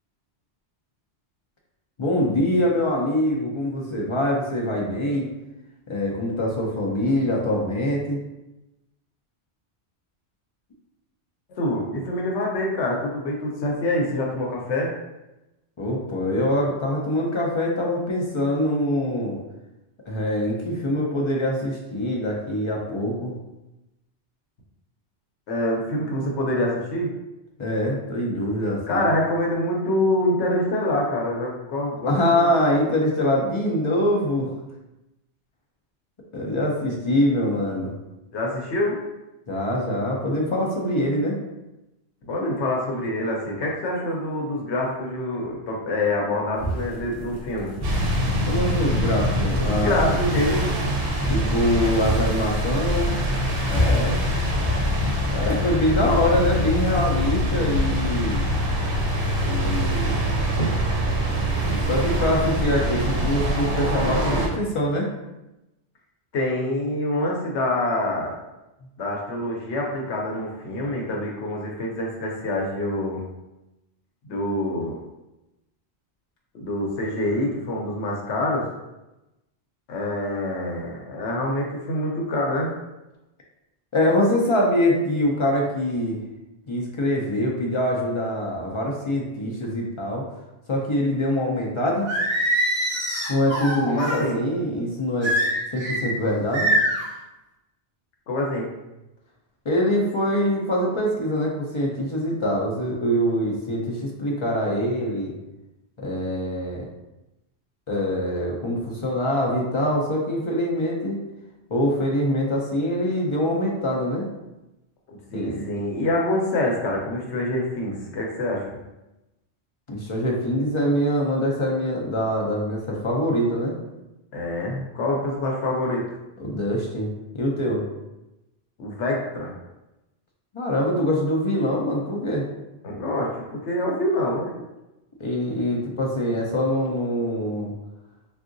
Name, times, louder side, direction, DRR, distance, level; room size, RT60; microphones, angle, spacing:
voice 1, 2.0-5.3 5.9-8.2 15.8-19.4 20.1-23.3 27.6-29.1 32.1-34.5 36.3-37.9 39.5-41.4 48.5-50.2 51.3-53.2 55.3-58.5 59.4-60.1 61.6-65.1 83.9-86.2 86.7-90.2 90.7-92.1 93.3-95.3 95.7-96.7 99.7-105.3 106.0-106.9 107.9-111.2 111.7-114.3 115.3-115.7 119.9-123.8 126.4-127.1 127.3-127.8 130.5-132.5 135.2-137.7, left 1 dB, 50° left, -3 dB, 0.3 m, -24 dB
voice 2, 11.5-14.9 25.5-27.1 28.9-32.4 38.3-39.0 42.2-47.8 49.6-50.7 53.7-54.2 60.6-60.7 66.3-68.4 69.0-73.2 74.2-75.0 76.5-78.7 79.9-82.7 93.9-94.4 98.3-98.7 115.3-118.8 124.3-126.0 128.8-129.5 132.8-134.6, left 1 dB, 85° left, -1 dB, 0.9 m, -26 dB
sound 1, 46.5-57.3, equal, 25° left, 0.7 m, -32 dB
sound 2, 47.8-64.5, equal, 65° right, 0.8 m, -24 dB
Singing, 92.1-94.2 95.2-96.1 96.5-97.0, right 1 dB, 35° right, 1.1 m, -23 dB
3.5 x 2.4 x 2.5 m, 0.97 s
omnidirectional pair, 1.1 m